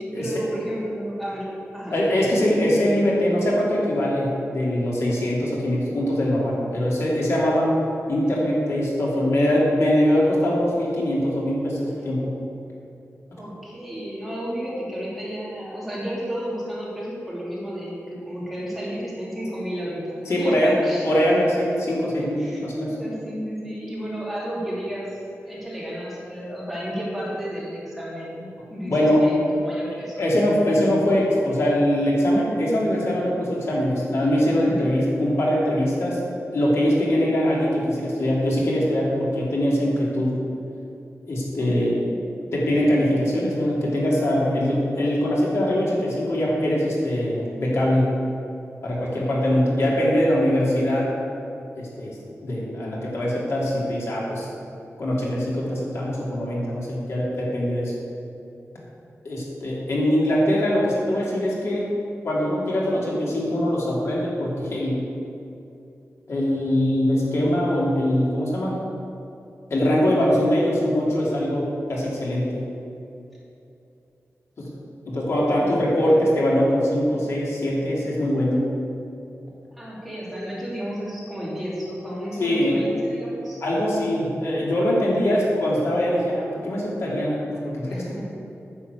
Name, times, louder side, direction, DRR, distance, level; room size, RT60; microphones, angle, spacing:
voice 1, 0.0-2.0 13.4-21.1 22.4-22.6 22.9-30.3 34.6-35.0 41.6-42.2 75.5-76.2 79.7-83.6 87.9-88.2, equal, ahead, -7 dB, 3.0 m, -32 dB
voice 2, 1.9-7.7 8.1-12.3 20.3-20.8 21.0-22.9 28.8-29.3 30.2-36.2 36.5-40.3 41.3-42.0 42.5-48.1 48.8-51.1 51.7-54.5 55.0-57.9 59.2-61.9 62.2-65.0 66.3-68.7 69.7-72.6 74.6-74.7 75.1-78.6 82.4-82.8 83.6-88.2, equal, 65° left, -5 dB, 3.0 m, -22 dB
10.0 x 7.2 x 8.2 m, 2.8 s
wide cardioid pair, 150°, 5 cm